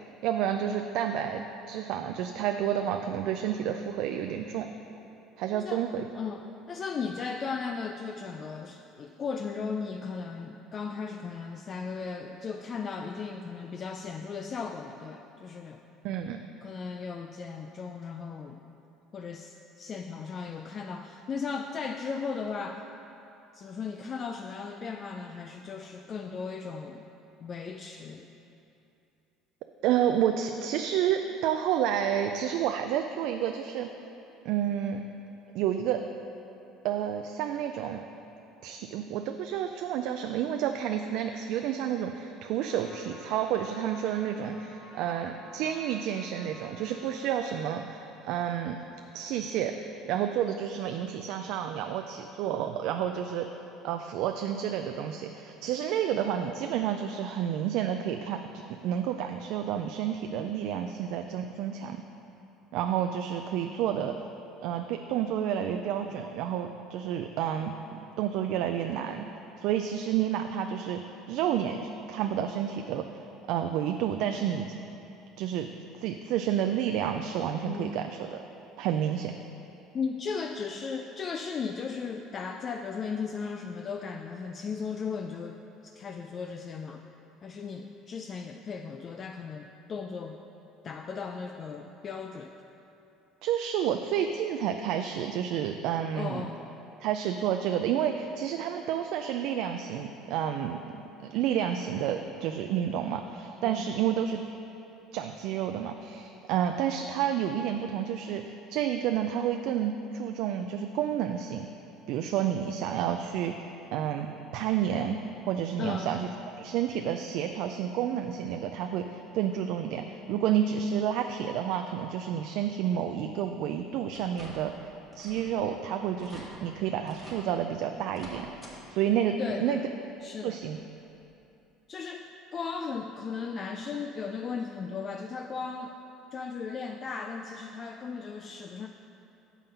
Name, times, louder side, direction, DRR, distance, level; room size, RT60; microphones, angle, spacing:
voice 1, 0.2-4.7 5.4-6.1 16.0-16.4 29.8-33.9 34.4-35.0 35.5-36.0 36.8-38.0 38.6-48.8 49.1-53.5 53.8-58.4 58.8-62.0 62.7-64.1 64.6-67.7 68.2-69.3 69.6-71.0 71.3-73.2 73.5-74.7 75.4-75.7 75.9-78.4 78.8-79.3 93.4-96.4 97.0-100.8 101.2-104.4 105.1-111.7 112.1-114.3 114.5-115.2 115.4-116.3 116.6-128.5 128.9-129.8 130.4-130.8, right 9 dB, 70° right, 6 dB, 0.3 m, -30 dB
voice 2, 5.5-5.8 6.2-6.4 6.7-15.8 16.6-18.6 19.1-22.8 23.5-27.1 27.4-28.3 77.6-77.9 79.9-87.1 87.4-90.4 90.8-92.5 96.1-96.7 103.6-103.9 115.8-116.3 129.4-129.9 130.2-130.6 131.9-135.9 136.3-138.9, left 5 dB, 40° left, 4 dB, 0.3 m, -36 dB
Trumpet, 42.6-47.3, left 1 dB, 80° left, 1.6 m, -51 dB
sound 1, 124.1-124.8 125.1-125.6 125.9-126.0 126.2-126.5 127.1-127.4 128.1-128.8 129.1-129.2 130.6-130.7 131.2-131.3, equal, 15° left, 1.9 m, -47 dB
7.3 x 5.4 x 5.6 m, 2.9 s
supercardioid pair, 95°, 0 cm